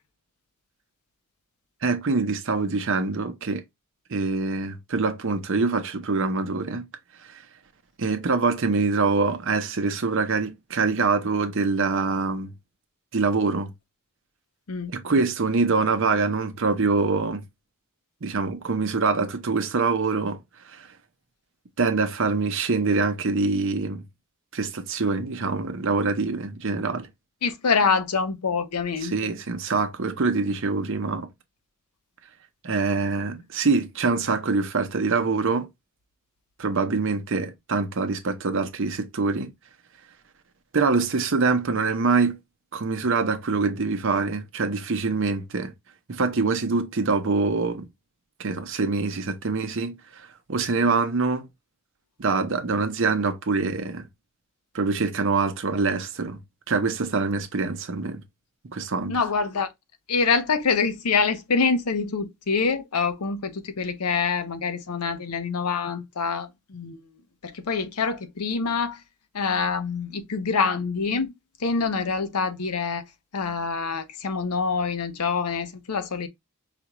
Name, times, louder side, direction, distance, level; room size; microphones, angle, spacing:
voice 1, 1.8-3.6 4.1-6.9 7.2-7.4 8.0-12.5 13.1-13.7 14.9-17.4 18.2-20.4 20.6-20.9 21.8-24.0 24.5-27.1 29.1-31.3 32.6-35.7 36.6-39.5 40.7-42.4 42.7-45.7 46.1-47.9 48.4-51.5 52.2-54.1 54.7-56.4 56.7-58.2 58.7-59.2, right 4 dB, 60° right, 0.7 m, -24 dB
voice 2, 27.4-29.1 59.1-59.7 60.1-67.1 67.4-69.0 69.3-71.3 71.6-73.0 73.3-76.3, left 5 dB, 90° left, 0.7 m, -25 dB
5.0 x 2.3 x 2.9 m
head